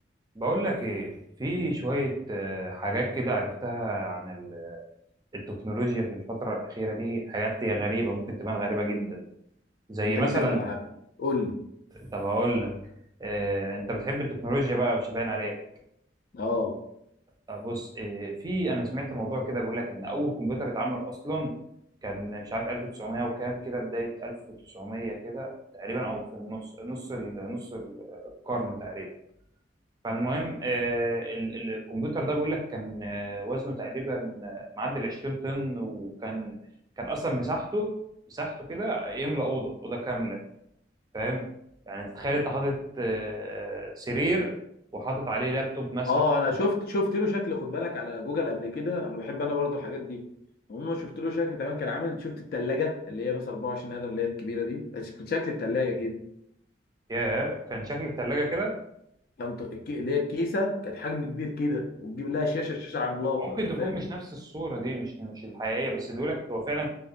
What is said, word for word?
باقول لك إيه، في شوية آه، حاجات كده عرفتها عن ال التكنولوجيا في الفترة الأخيرة دي، حاجات هي غريبة، ممكن تبان غريبة جدًا، زي بجد مثلًا والله. قُل لي. طَب هاقول لك، آآ أنت بتحب التكنولوجيا بقى مش باين عليك. آه. طَب بُص، آآ في أنا سمعت موضوع كده بيقول لك إن أول كمبيوتر اتعمل أصلًا كان مش عارف ألف وتسعمية وكام كده، بداية ألف وتسعمية كده تقريبًا، أو في النُص، نُص ال نُص ال القرن تقريبًا. فالمهم آآ ال ال الكمبيوتر ده بيقول لك كان آه، وزنه تقريبًا آه، معدّي العشرين طن، وكان كان أصلًا مساحته مساحته كده يملى أوضة، أوضة كاملة، فاهم؟ يعني تتخيل أنت حاطط آآ سرير وحاطط عليه لابتوب آه، أنا مثلًا. شُفت شُفت له شكل خُد بالك على جوجل قبل كده، أنا باحب أنا برضه الحاجات دي. المهم شُفت له شكل تمام كان عامل شُفت التلاجة اللي هي مثلًا أربعة وعشرين قدم اللي هي الكبيرة دي، اش شكل التلاجة كده. ياه! كان شكل التلاجة كده؟ كان ط الك اللي هي الكيسة كانت حجم كبير كده، وتجيب لها شاشة، الشاشة عملاقة، ممكن أنت تكون فاهم؟ مش نفس الصورة دي، مش مش الحقيقية، بس بيقول لك هو فعلًا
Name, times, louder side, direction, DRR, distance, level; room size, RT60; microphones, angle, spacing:
voice 1, 0.3-4.8 5.3-9.2 9.9-10.6 11.9-12.8 13.2-15.6 17.5-21.5 22.0-24.3 24.7-29.1 30.0-36.6 37.0-38.0 38.3-40.4 41.1-41.5 41.9-44.5 44.9-46.1 57.1-58.8 63.4-66.9, right 1 dB, 20° right, 0 dB, 0.4 m, -31 dB
voice 2, 10.0-10.8 11.2-11.6 16.3-16.8 46.1-50.3 50.7-56.2 59.4-63.9, left 3 dB, 55° left, 2 dB, 0.3 m, -29 dB
2.6 x 2.1 x 2.4 m, 0.76 s
head